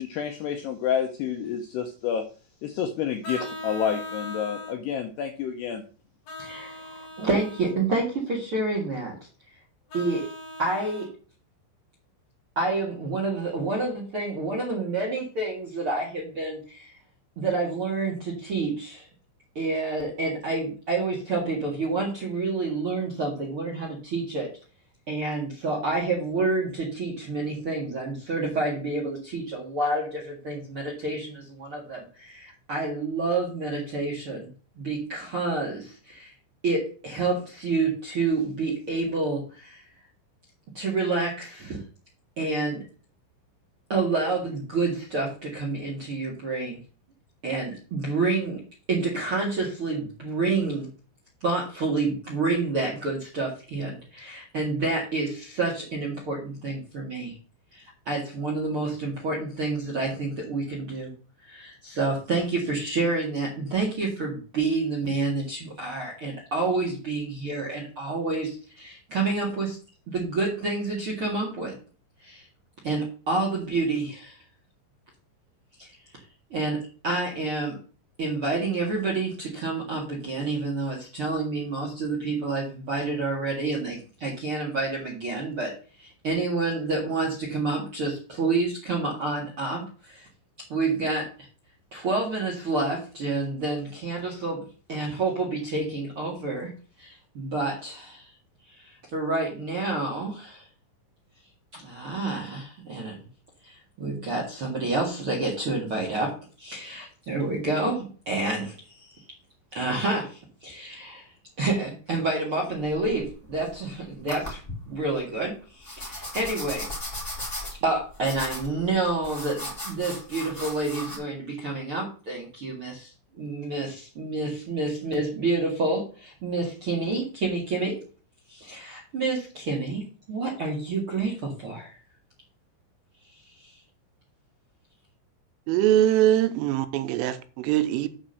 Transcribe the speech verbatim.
The transformational gratitude is just, uh, it's just been a gift in my life. And uh, again, thank you again. Thank you. And thank you for sharing that. The, I, I am one of the, one of the thing, one of the many things that I have been, that I've learned to teach. And, and I, I always tell people, if you want to really learn something, learn how to teach it. And so I have learned to teach many things. I'm certified to be able to teach a lot of different things. Meditation is one of them. I love meditation because it helps you to be able to relax and allow the good stuff to come into your brain and bring, and to consciously bring, thoughtfully bring that good stuff in. And that is such an important thing for me. It's one of the most important things that I think that we can do. So thank you for sharing that. And thank you for being the man that you are and always being here and always coming up with the good things that you come up with and all the beauty. And I am inviting everybody to come up again, even though it's telling me most of the people I've invited already and they I can't invite them again, but anyone that wants to come up, just please come on up. We've got twelve minutes left, and then Candace will, and Hope will be taking over. But for right now, ah, and we've got somebody else that I get to invite up. There we go. And, uh-huh. Invite them up and they leave. That's that's really good. Anyway, uh, and I know that this beautiful lady is going to be coming up. Thank you, Miss, Miss, Miss, Miss, Miss Beautiful, Miss Kimmy, Kimmy, Kimmy. Miss Kimmy, what are you grateful for? Good morning, good afternoon, good evening,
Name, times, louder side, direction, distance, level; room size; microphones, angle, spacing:
voice 1, 0.0-2.2 2.6-5.8, left 8 dB, 85° left, 2.3 m, -29 dB
Vehicle horn car horn honking, 3.2-4.8 6.3-7.8 9.9-11.1, left 2 dB, 50° left, 3.6 m, -38 dB
voice 2, 6.4-9.1 9.9-10.3 10.6-11.1 12.5-16.9 17.3-19.1 19.5-24.5 25.1-34.5 34.8-36.3 36.6-39.9 40.7-41.8 42.4-42.8 43.9-46.8 47.4-48.6 48.9-50.9 51.4-57.4 57.7-61.1 61.4-69.8 70.1-71.7 72.2-72.5 72.8-74.4 75.8-75.9 76.5-76.8 77.0-77.8 78.2-85.7 86.0-90.3 90.7-91.3 91.9-96.7 97.0-98.3 98.7-100.6 101.7-103.2 103.6-109.1 109.7-111.3 111.6-114.6 114.9-116.9 117.8-128.0 128.5-132.0 133.6-133.7, right 3 dB, 60° right, 1.4 m, -28 dB
sound 1, 112.7-113.8 114.3-114.7 115.8-121.2, left 1 dB, 20° left, 2.7 m, -36 dB
voice 3, 135.7-138.1, right 12 dB, 90° right, 3.3 m, -22 dB
8.9 x 4.4 x 6.4 m
omnidirectional pair, 5.8 m